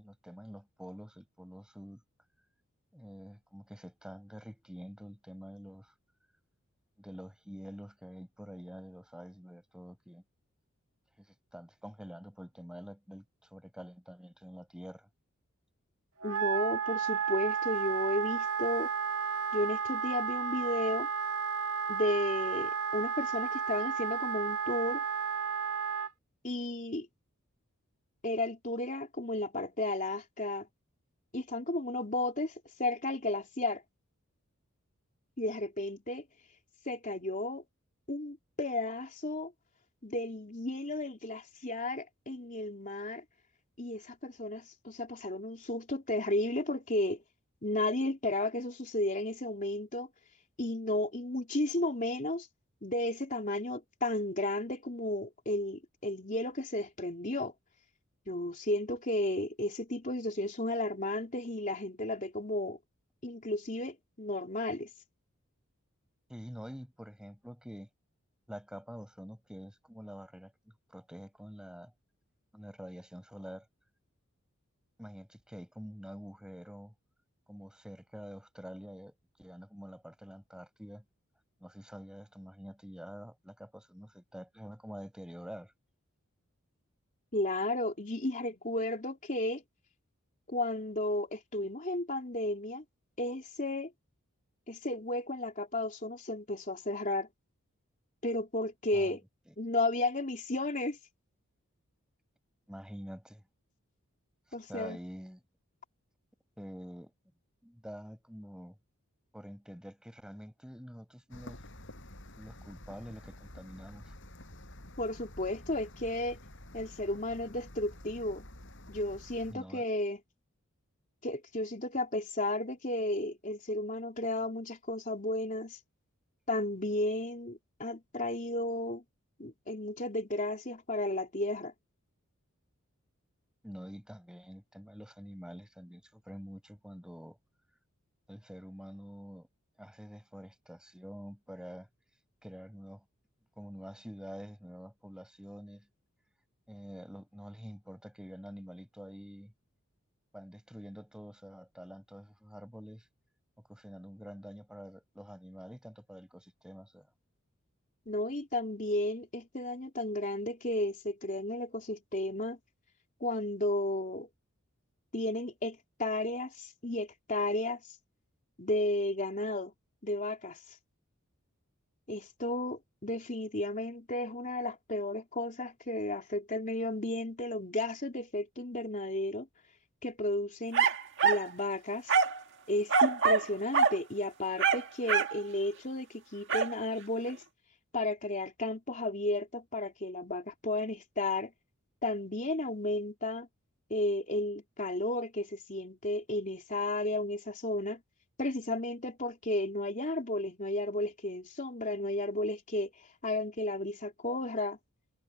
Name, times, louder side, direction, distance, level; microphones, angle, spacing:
voice 1, 0.0-2.0 2.9-5.9 7.0-10.2 11.2-15.1 66.3-67.9 68.5-70.5 70.9-71.9 72.5-73.7 75.0-76.9 77.5-81.0 81.6-85.7 98.9-99.2 99.5-99.6 102.7-103.4 104.7-105.4 106.6-107.1 107.6-108.8 109.3-111.6 112.3-114.1 119.5-119.8 133.6-137.4 138.3-139.5 139.8-141.9 142.4-143.0 143.6-145.9 146.7-149.5 150.3-153.1 153.7-157.1, equal, 5° right, 6.2 m, -47 dB
voice 2, 16.2-18.9 19.5-21.1 21.9-25.0 26.4-27.1 28.2-30.7 31.3-32.5 32.8-33.8 35.4-36.2 36.9-37.6 38.1-39.5 40.0-43.2 43.8-47.2 47.6-50.1 50.6-52.5 52.8-57.5 58.3-62.8 63.2-64.9 87.3-89.6 90.5-92.8 93.2-93.9 94.7-97.3 98.2-99.2 99.6-101.0 104.5-105.0 115.0-116.4 116.7-118.5 118.9-120.2 121.2-125.8 126.5-129.0 129.4-131.7 158.1-162.6 163.2-164.3 165.1-167.8 168.6-169.7 170.0-170.6 172.1-179.5 180.0-180.9 181.2-182.2 182.7-187.4 187.9-191.5 192.0-193.5 193.9-198.0 198.4-204.8, left 1 dB, 35° left, 3.6 m, -33 dB
Wind instrument woodwind instrument, 16.2-26.1, right 6 dB, 85° right, 2.2 m, -32 dB
sound 1, 111.3-119.5, left 1 dB, 55° left, 7.4 m, -50 dB
sound 2, 180.7-181.5 182.1-182.4 182.9-183.5 183.7-184.0 184.6-185.4 186.5-186.7, right 5 dB, 55° right, 1.8 m, -25 dB
head